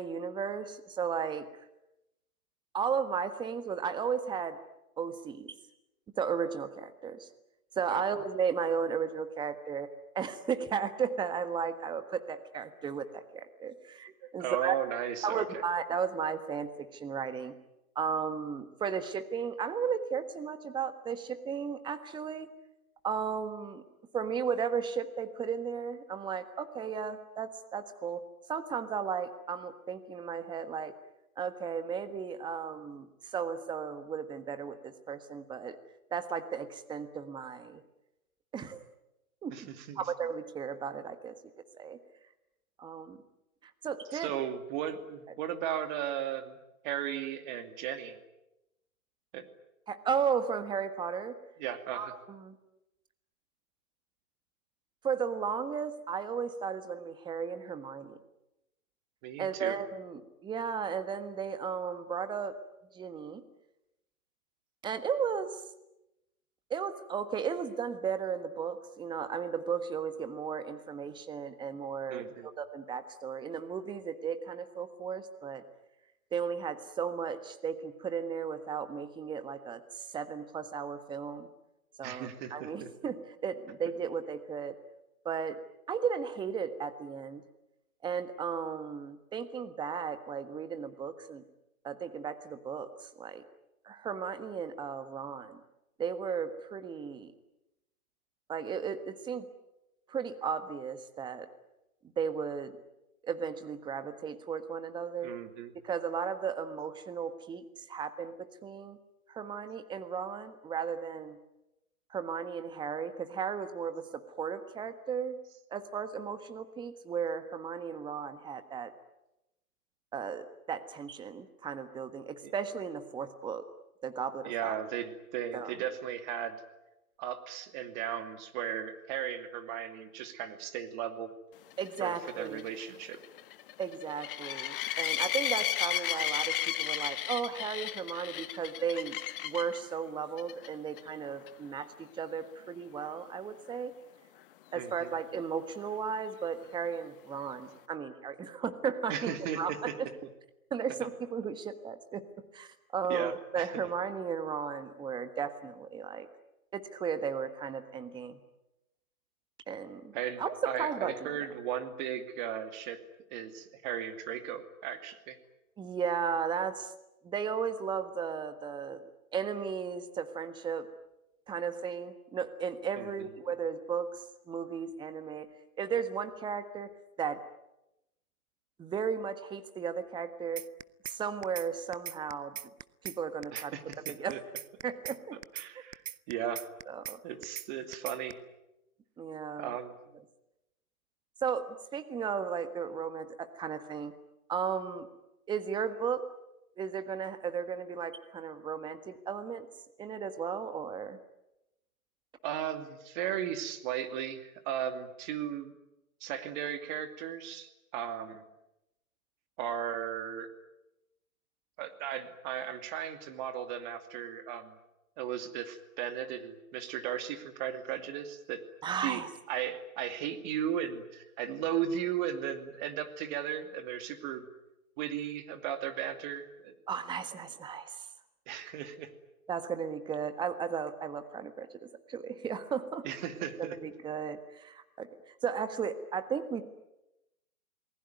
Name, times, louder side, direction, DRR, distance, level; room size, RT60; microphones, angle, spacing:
voice 1, 0.0-1.4 2.7-4.6 5.0-5.5 6.2-7.3 7.8-9.9 10.1-14.7 15.2-17.5 17.9-22.5 23.0-23.8 24.1-28.2 28.5-30.9 31.4-35.8 36.1-37.8 38.5-38.8 39.4-39.5 39.9-41.4 41.7-42.0 42.8-43.2 43.6-44.3 49.9-51.4 51.9-52.5 55.0-58.2 59.4-62.6 62.9-63.4 64.8-65.6 66.7-75.6 76.3-81.5 82.0-83.2 83.4-84.7 85.2-85.6 85.9-87.4 88.0-91.4 91.8-93.4 93.8-95.6 96.0-97.3 98.5-99.5 100.1-101.5 102.2-102.7 103.2-105.3 105.8-109.0 109.3-111.4 112.1-115.4 115.7-118.9 120.1-123.6 124.0-124.8 125.5-125.7 131.8-132.7 133.8-139.2 139.4-143.9 144.7-149.9 150.7-152.2 152.5-156.3 156.7-158.4 159.7-160.1 160.4-161.3 165.8-166.9 167.2-169.0 169.3-170.9 171.5-174.1 174.5-175.5 175.8-176.9 177.2-177.4 178.8-180.7 181.0-182.5 183.0-183.7 184.2-184.4 184.8-185.4 186.9-187.2 189.2-189.7 191.4-191.7 191.9-194.1 194.5-195.1 195.5-196.3 196.8-199.7 200.0-201.2 218.8-219.3 226.9-228.1 229.5-231.7 232.1-233.0 233.6-236.6, right 7 dB, 10° right, 11 dB, 1.4 m, -35 dB
voice 2, 14.2-15.6 39.5-40.0 44.1-46.6 46.8-48.2 49.3-49.5 51.6-52.1 59.2-59.8 72.1-72.5 82.0-82.9 105.2-105.7 122.4-122.5 124.4-126.6 127.2-131.3 132.0-133.2 144.7-145.1 149.1-150.0 153.1-153.7 160.1-163.0 163.3-165.4 173.0-173.3 183.5-184.4 185.5-186.0 186.3-186.6 187.2-188.4 189.6-189.9 202.4-205.7 206.2-208.4 209.6-210.5 211.8-214.7 215.2-218.6 219.0-219.2 219.5-224.5 225.0-226.7 228.5-229.1 233.0-233.8, right 10 dB, 30° right, 8 dB, 2.7 m, -36 dB
sound 1, 131.8-139.8 140.4-140.7 141.0-141.1 141.5-141.6 145.1-145.2, left 12 dB, 40° left, 1.4 m, -33 dB
sound 2, 180.6-181.2 181.4-181.7 181.9-183.2 183.4-183.7 183.9-185.2 185.4-185.7 185.9-187.2 187.4-187.7 187.9-188.3, right 10 dB, 60° right, 0.9 m, -39 dB
28.5 x 20.5 x 9.5 m, 0.92 s
figure-of-eight pair, 130°, 43 cm